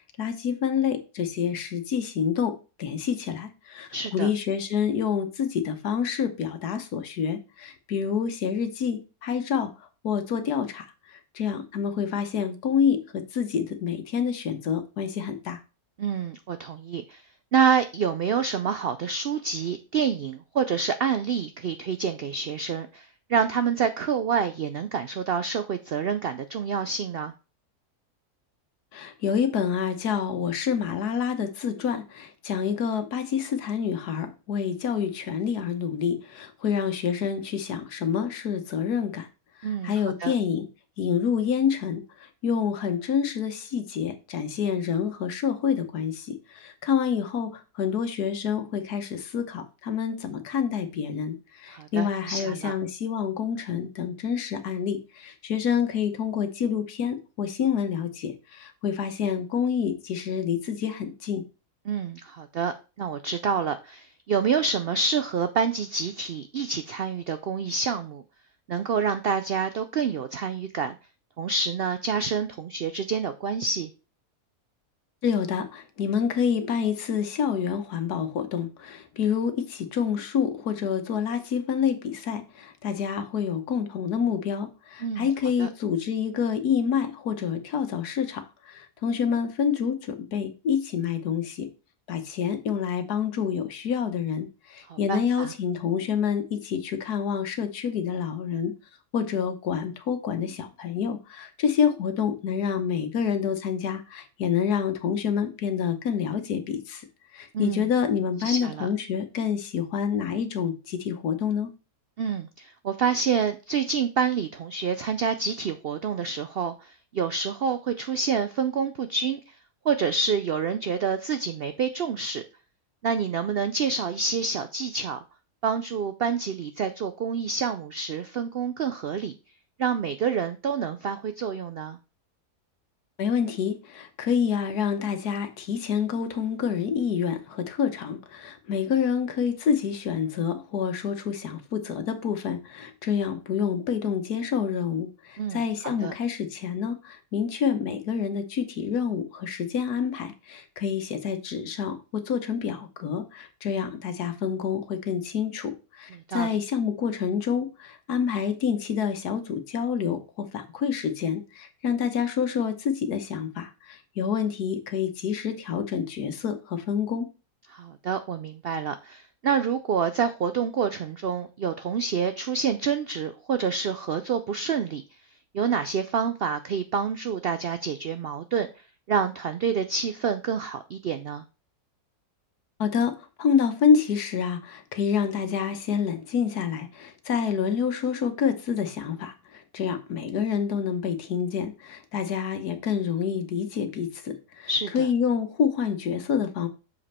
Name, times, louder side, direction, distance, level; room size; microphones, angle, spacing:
voice 1, 0.2-15.6 28.9-39.3 39.6-40.7 41.0-61.4 75.2-91.7 92.1-98.7 99.1-107.1 107.3-111.7 133.2-167.3 182.8-196.7, left 7 dB, 85° left, 1.5 m, -27 dB
voice 2, 3.9-4.3 16.0-17.2 17.5-27.3 39.6-39.9 40.2-40.3 51.7-52.7 61.9-68.2 68.7-70.9 71.4-73.9 85.0-85.3 85.6-85.7 94.9-95.5 107.5-107.9 108.4-108.9 112.2-119.6 119.8-122.4 123.0-125.2 125.6-129.3 129.8-132.0 145.4-146.1 156.3-156.5 167.7-175.0 175.5-178.7 179.1-181.4 194.7-195.1, right 6 dB, 75° right, 0.5 m, -27 dB
6.9 x 5.2 x 4.3 m
omnidirectional pair, 1.6 m